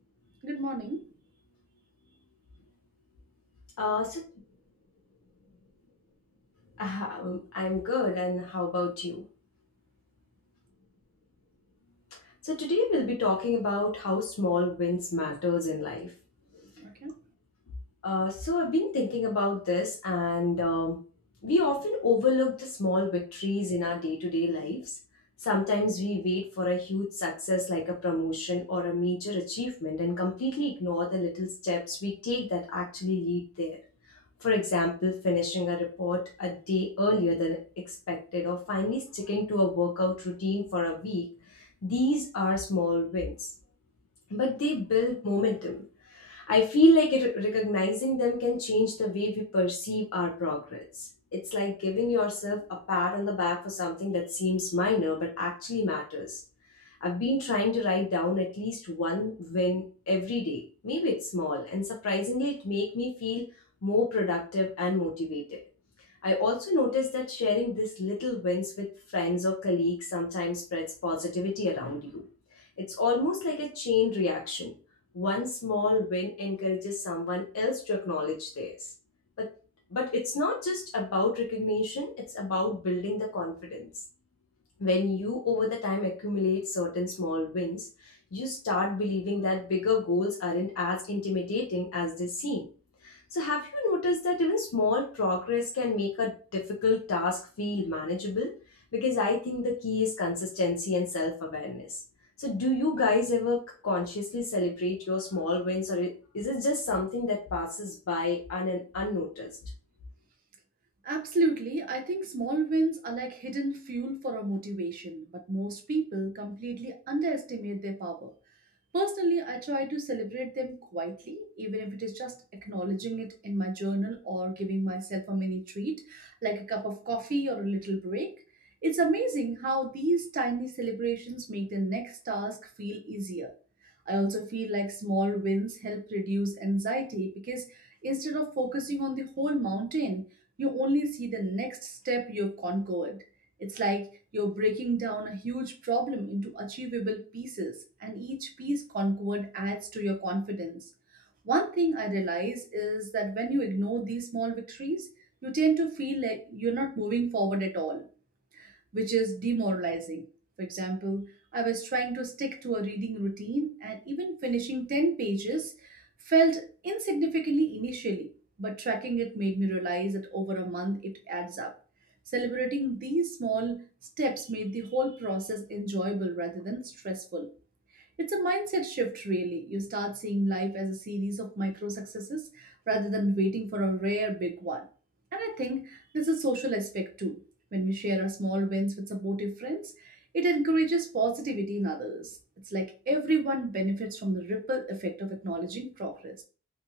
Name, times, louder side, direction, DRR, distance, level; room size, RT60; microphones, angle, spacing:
voice 1, 0.4-1.0 16.8-17.1 111.0-118.3 118.9-122.3 122.7-128.3 128.8-133.5 134.1-140.2 140.6-143.2 143.6-144.1 144.3-147.7 148.0-150.9 151.4-155.1 155.4-158.0 158.5-160.2 160.6-168.3 168.6-171.7 172.3-173.8 174.2-177.5 178.2-184.8 185.3-187.4 187.7-192.4 192.7-196.4, right 1 dB, 40° right, 5 dB, 0.4 m, -30 dB
voice 2, 3.8-4.2 6.8-9.2 12.4-16.1 18.0-21.0 21.4-25.0 25.4-33.8 34.1-43.5 44.3-56.4 56.7-65.6 66.2-72.2 72.5-74.7 75.1-78.9 79.4-79.5 79.9-83.9 84.8-92.7 93.0-102.0 102.4-109.5, left 2 dB, 65° left, -1 dB, 0.5 m, -29 dB
2.7 x 2.7 x 2.4 m, 0.37 s
head